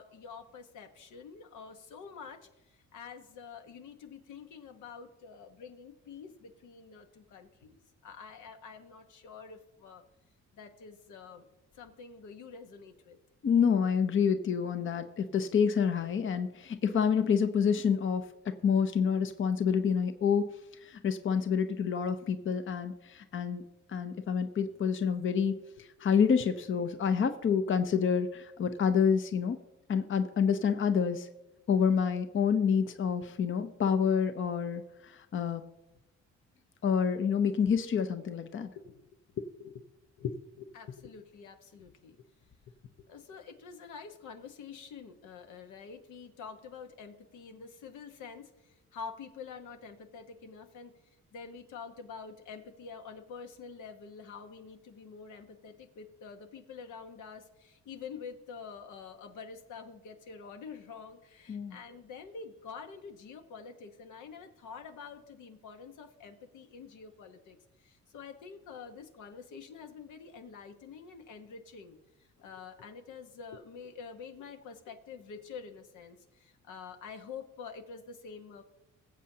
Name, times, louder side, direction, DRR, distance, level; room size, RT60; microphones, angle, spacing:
voice 1, 0.0-10.0 10.5-11.5 11.7-13.2 40.7-42.2 43.1-78.6, left 5 dB, 80° left, 5 dB, 1.3 m, -47 dB
voice 2, 13.4-20.5 20.7-23.6 23.9-29.6 29.9-31.3 31.7-35.6 36.8-38.7 39.6-39.7 40.2-40.3 61.5-61.8, left 7 dB, 40° left, 9 dB, 0.7 m, -28 dB
20.5 x 7.5 x 2.8 m, 0.94 s
cardioid pair, 90°, 30 cm